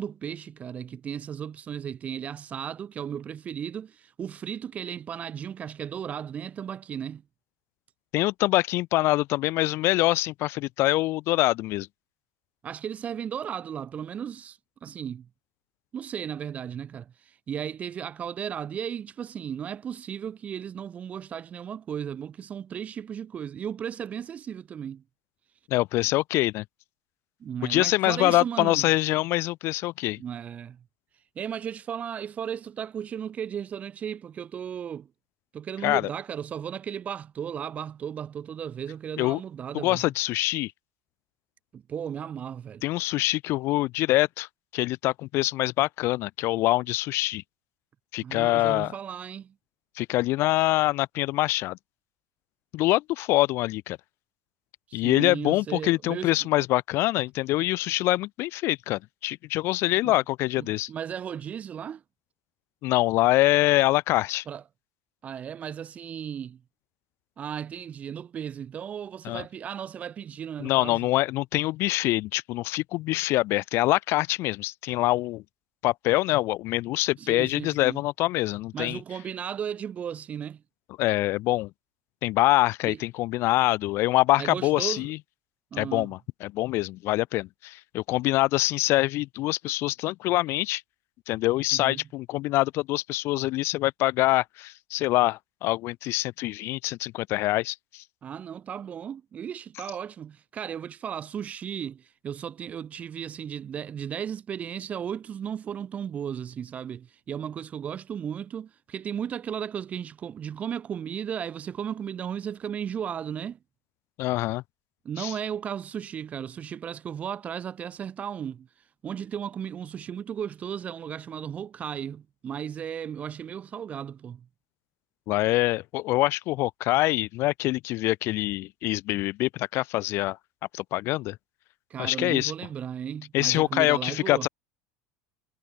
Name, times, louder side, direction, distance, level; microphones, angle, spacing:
voice 1, 0.0-7.2 12.6-15.3 15.9-25.0 27.4-28.9 30.2-30.8 31.3-35.1 35.5-40.0 41.7-42.8 48.2-49.5 54.9-56.3 60.0-60.2 60.6-62.0 64.5-64.6 65.2-66.6 67.4-71.1 77.2-78.0 78.7-80.6 82.9-83.0 84.4-85.1 85.7-86.1 91.7-92.0 98.2-113.6 115.0-118.7 119.0-124.5 131.9-134.5, right 8 dB, 25° right, 1.2 m, -35 dB
voice 2, 8.1-11.9 25.7-26.6 27.7-30.2 35.8-36.1 39.2-39.4 39.7-40.7 42.8-44.5 44.7-47.4 48.1-48.9 50.0-51.8 52.7-54.0 54.9-60.9 62.8-64.4 69.2-69.4 70.6-75.4 75.8-79.0 81.0-81.7 82.2-85.2 85.8-90.8 91.3-98.0 114.2-114.6 115.2-115.3 125.3-130.4 130.7-131.4 132.0-132.5 133.3-134.5, left 18 dB, 45° left, 2.1 m, -25 dB
cardioid pair, 165°, 6 cm